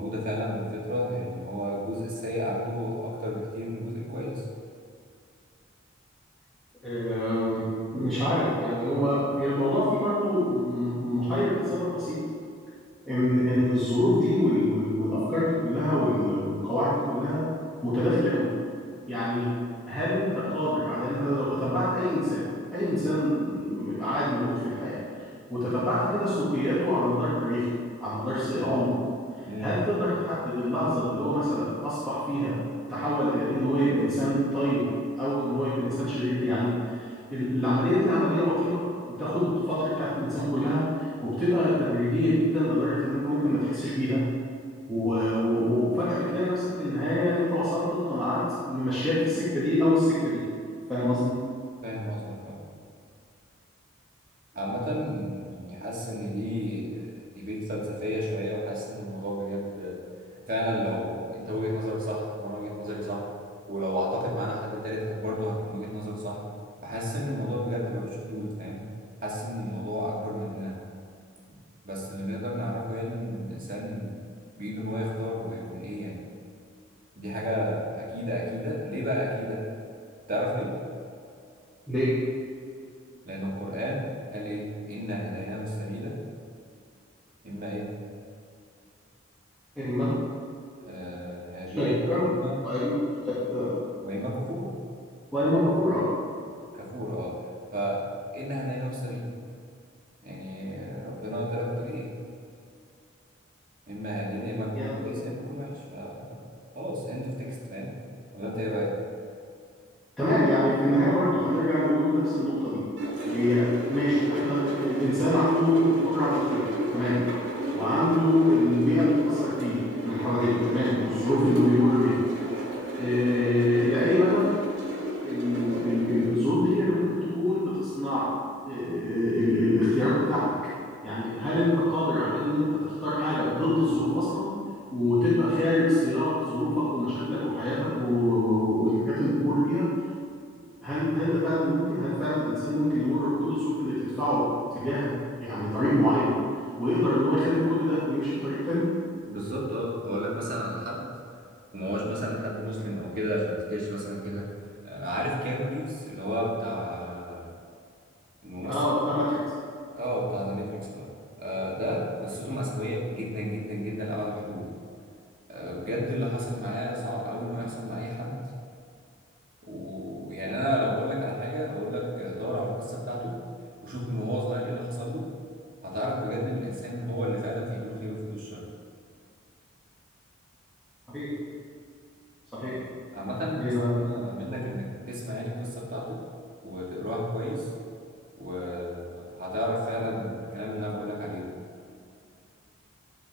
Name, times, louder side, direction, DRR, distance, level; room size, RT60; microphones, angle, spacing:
voice 1, 0.0-4.4 29.5-29.7 51.8-52.6 54.6-60.0 60.5-63.3 63.7-66.4 66.8-68.8 69.2-70.8 71.8-74.2 74.6-76.2 77.2-79.6 80.3-80.7 83.3-86.2 87.4-87.9 90.9-92.6 94.0-94.8 95.4-95.5 96.7-97.3 97.7-99.3 100.2-102.1 103.9-106.4 106.8-107.9 108.3-109.0 149.3-151.1 151.7-154.5 154.8-157.5 158.4-158.8 160.0-161.1 161.4-164.7 165.5-168.4 169.6-173.4 173.8-175.2 175.8-178.6 182.7-182.8 183.1-183.7 184.0-186.2 186.6-187.7 188.4-191.5, equal, 45° right, -4 dB, 2.0 m, -32 dB
voice 2, 6.8-12.2 13.0-17.4 17.8-18.5 19.1-19.5 19.9-22.5 22.7-25.0 25.5-27.6 28.0-29.0 29.6-32.5 32.9-34.9 35.2-44.2 44.9-48.4 48.7-50.4 50.9-51.4 81.9-82.1 89.8-90.1 91.8-92.2 92.6-93.7 95.3-96.0 104.7-105.2 110.2-112.8 113.2-117.2 117.7-119.8 120.0-122.2 123.0-124.5 125.2-128.3 128.7-130.5 131.0-134.5 134.9-139.9 140.8-145.1 145.4-146.4 146.8-148.9 158.7-159.4 181.1-181.3 182.5-182.8 183.6-184.1 184.5-184.7, left 1 dB, ahead, -14 dB, 2.2 m, -25 dB
sound 1, 113.0-126.3, right 1 dB, 65° right, 2.3 m, -33 dB
14.0 x 5.2 x 3.7 m, 2.3 s
head